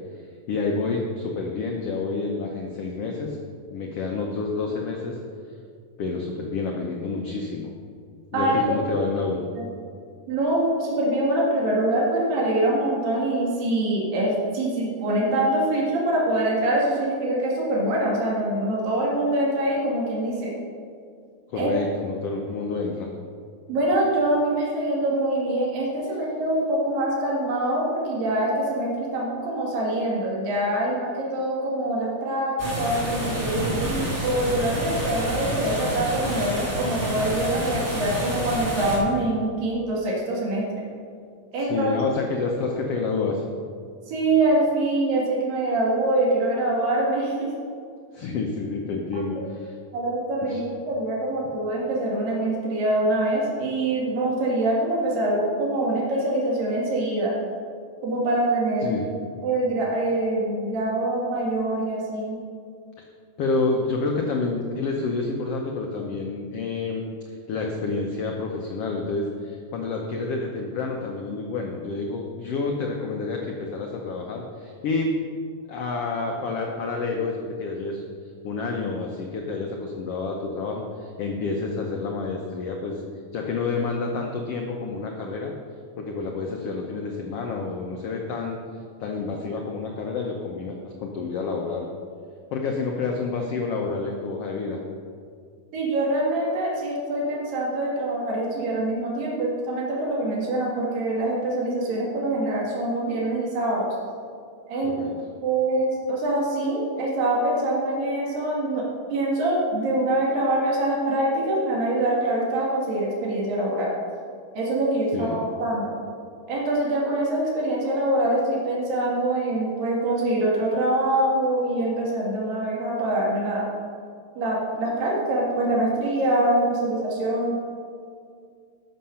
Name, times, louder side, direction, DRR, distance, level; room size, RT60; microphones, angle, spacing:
voice 1, 0.5-3.4 3.7-5.2 6.0-7.7 8.3-9.4 21.5-23.1 33.7-34.2 41.6-43.4 48.1-49.7 50.4-50.6 58.8-59.0 63.4-75.1 75.7-78.0 78.4-83.0 83.3-85.5 86.0-88.6 89.0-91.9 92.5-94.8 104.8-105.1 115.1-115.4, left 3 dB, 75° left, 1 dB, 1.4 m, -29 dB
voice 2, 8.3-8.8 9.6-9.7 10.3-20.5 21.6-21.8 23.7-40.7 41.5-41.9 44.1-47.5 49.4-49.5 49.9-57.3 58.0-59.0 59.4-62.4 95.7-103.9 104.7-105.1 105.4-113.9 114.5-115.9 116.5-123.7 124.4-127.5, right 1 dB, 85° right, -4 dB, 3.6 m, -24 dB
sound 1, 32.6-39.0, equal, 5° right, 2.1 m, -29 dB
13.0 x 6.4 x 5.7 m, 2.2 s
omnidirectional pair, 3.9 m